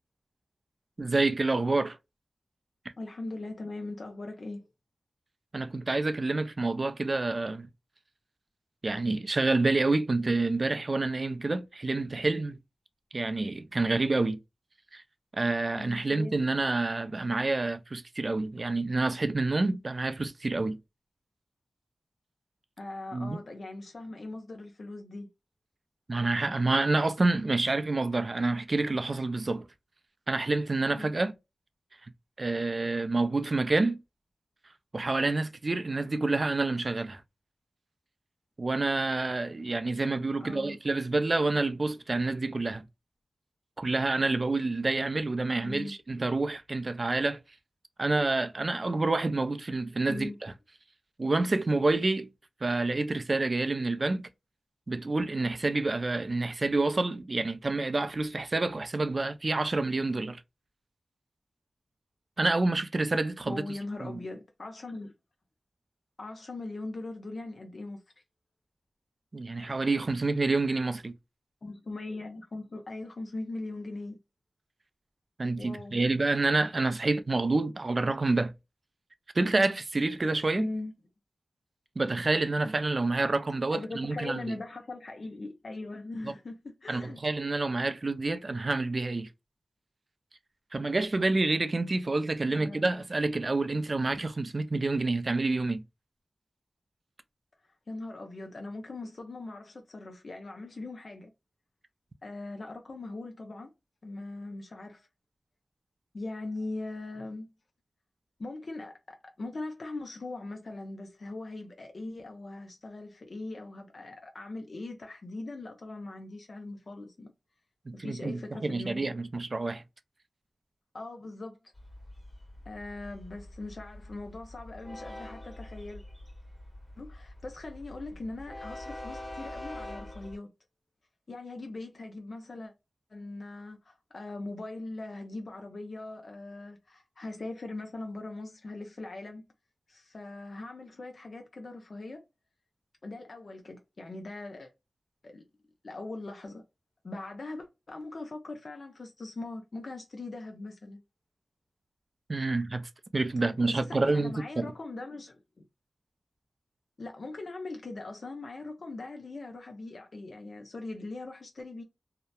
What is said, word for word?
ازيك؟ إيه الاخبار؟ الحمد لله تمام، انت اخبارك ايه؟ انا كنت عايز اكلمك في موضوع كده، يعني شغل بالي قوي. كنت امبارح وانا نايم كده حلمت حلم، يعني كان غريب قوي. آه انا حلمت ايه؟ ان انا بقى معايا فلوس كتير قوي، يعني ان انا صحيت من النوم بقى معايا فلوس كتير قوي. اه اه، ط- يعني مش فاهمه ايه مصدر الفلوس دي. ما انا ما انا اصلا مش عارف ايه مصدرها. انا هحكي لك اللي حصل بالظبط. انا حلمت ان انا مم. فجأة آه موجود في مكان، وحواليا ناس كتير. الناس دي كلها انا اللي مشغلها، وانا يعني زي ما بيقولوا كده اه. واقف لابس بدله، وانا البوس بتاع الناس دي كلها. كلها انا اللي بقول ده يعمل وده ما مم. يعملش، انت روح انت تعالى. انا انا اكبر واحد موجود في في الناس دي مم. كلها. وبمسك موبايلي فلقيت رساله جايه لي من البنك، بتقول ان حسابي بقى ان حسابي وصل، يعني تم ايداع فلوس في حسابك، وحسابك بقى فيه عشرة مليون دولار. انا اول ما شفت الرساله دي اتخضيت او يا وصحيت من نهار النوم. ابيض، عشرة مليون. عشرة مليون دولار دول يعني قد ايه مصري؟ يعني حوالي خمسمائة مليون جنيه مصري. خمسمية خمسمية ايوه، خمسمية مليون جنيه. فانت واو. تخيلي بقى ان انا انا صحيت مخضوض على الرقم ده. فضلت قاعد في السرير كده شويه، مم. بتخيل ان انا فعلا لو معايا الرقم دوت انا ممكن بتتخيل اعمل ان ايه. ده حصل حقيقي، ايوه. بالظبط. انا بتخيل ان انا لو معايا الفلوس ديت انا هعمل بيها ايه. فما جاش في بالي غيرك انت، فقلت اكلمك اه. كده اسالك الاول، انت لو معاكي خمسمائة مليون جنيه هتعملي بيهم ايه؟ يا نهار ابيض، انا ممكن من الصدمه ما اعرفش اتصرف، يعني ما اعملش بيهم حاجه. آه لا، رقم مهول طبعا. ما مش عارفه. يعني آه ممكن ممكن افتح مشروع مثلا، بس هو هيبقى ايه او هشتغل في ايه او هبقى اعمل ايه تحديدا؟ لا طبعا ما عنديش علم خالص. ما انت مفيش اي ممكن فكرة تفتحي في دماغي. مشاريع مش مشروع واحد. اه بالظبط. آه بس مش عارف، الموضوع صعب قوي، مش قادرة حتى اتخيله. بس خليني اقولك ان انا هصرف فلوس كتير قوي على رفاهيات. يعني هجيب بيت، هجيب مثلا آه، موبايل، هجيب عربية، آه، هسافر مثلا برا مصر، هلف العالم. فهعمل شوية حاجات كده رفاهية. ده الأول كده، يعني ده لأول لحظة. بعدها بقى ممكن أفكر فعلا في استثمار، ممكن أشتري ذهب مثلا. امم هتستثمري في الذهب، مش بس هتقرري ثانية، ان أنا انت معايا تكسبي. الرقم ده مش... لا، ممكن أعمل كده. أصلا أنا معايا الرقم ده ليه أروح أبيع، يعني سوري، ليه أروح أشتري بيه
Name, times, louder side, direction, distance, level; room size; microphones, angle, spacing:
voice 1, 1.0-2.0 5.5-7.7 8.8-12.6 13.1-14.4 14.9-15.0 15.3-20.8 23.1-23.4 26.1-29.6 30.3-31.3 32.4-34.0 34.9-37.2 38.6-42.8 43.8-47.4 48.0-50.5 51.2-52.3 52.6-54.2 54.9-60.4 62.4-63.6 64.0-64.1 69.3-71.1 75.4-78.5 79.3-80.7 82.0-84.5 86.2-86.3 86.9-89.3 90.7-95.8 117.9-119.8 152.3-154.7, right 3 dB, 45° right, 0.4 m, -28 dB
voice 2, 3.0-4.7 15.7-16.3 22.8-25.3 31.0-31.1 40.4-40.8 45.6-46.0 50.1-50.4 63.5-65.1 66.2-68.0 71.6-74.2 75.6-76.0 80.6-80.9 83.7-87.2 92.5-92.9 97.9-101.3 102.2-103.7 104.0-105.1 106.1-107.5 108.4-117.3 117.9-119.1 120.9-121.6 122.7-126.0 127.0-130.5 131.3-132.7 133.1-139.4 139.9-142.2 143.0-144.7 145.2-145.5 145.8-146.6 147.0-151.0 153.7-155.7 157.0-161.8, left 2 dB, 60° left, 0.5 m, -40 dB
Train, 121.7-130.4, left 1 dB, 15° left, 1.0 m, -45 dB
2.8 x 2.1 x 2.2 m
wide cardioid pair, 80°, 0 cm